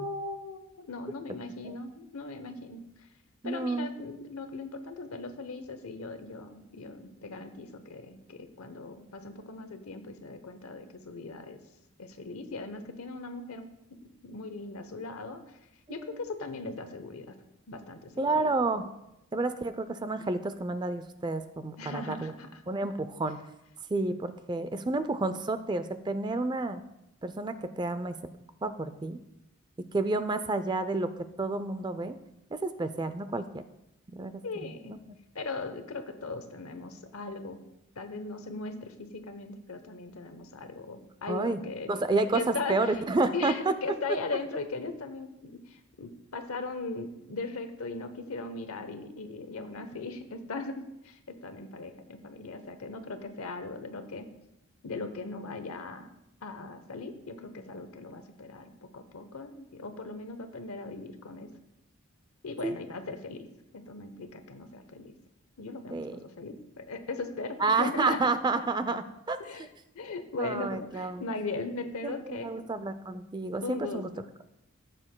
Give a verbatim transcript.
No, no me imagino, no me imagino. Pero mira, No, lo, lo importante es verlos felices y yo, yo, yo te garantizo que, que cuando pase un poco más de tiempo y se dé cuenta de que su vida es, es feliz y además que tiene una mujer muy linda a su lado, yo creo que eso también les da seguridad, bastante seguridad. claro. De veras que yo creo que son angelitos que manda Dios ustedes como para darle un empujón. Sí, porque es un empujonzote, o sea, tener una persona que te ama y se preocupa por ti y que vio más allá de lo que todo mundo ve, es especial, no cualquiera. De veras que, Sí, no. pero creo que todos tenemos algo, tal vez no se muestre físicamente, pero también tenemos algo, algo Ay, que, cosa- y hay que cosas está, peores. que está ahí adentro y que ellos también pasaron de recto y no quisieron mirar y, y, y aún así están, están en pareja, en familia, o sea que no creo que sea algo de lo que, de lo que no vaya a salir, yo creo que es algo que lo va a superar poco a poco, o por lo menos va a aprender a vivir con eso. Y bueno, y Sí, va a ser feliz. Eso no implica que no sea feliz. Yo lo veo a mi esposo sí. feliz. Eh, Eso espero. Ah, Ay, Bueno, Clau. Magdiel, me tengo Siempre me que... gusta hablar contigo. Siempre es un gusto. Un,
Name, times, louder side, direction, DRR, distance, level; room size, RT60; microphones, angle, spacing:
voice 1, 0.0-2.9 3.4-11.6 12.0-15.6 15.9-17.4 17.7-18.5 21.8-22.6 34.4-35.0 35.3-37.6 38.0-41.9 42.3-43.0 43.3-54.3 54.8-56.1 56.4-61.6 62.4-65.2 65.6-68.2 69.4-69.7 69.9-72.6 73.6-74.2, left 3 dB, 85° left, 8 dB, 0.9 m, -39 dB
voice 2, 3.4-3.9 15.9-16.2 18.2-18.9 19.3-22.3 22.7-23.4 23.9-26.8 27.2-28.2 28.6-29.2 29.8-31.1 31.4-32.2 32.5-33.6 34.1-35.0 41.3-41.6 41.9-43.7 62.6-62.8 65.9-66.2 67.6-69.4 70.4-71.2 72.0-74.1, right 3 dB, 20° right, 11 dB, 0.3 m, -30 dB
14.0 x 7.6 x 2.2 m, 0.86 s
head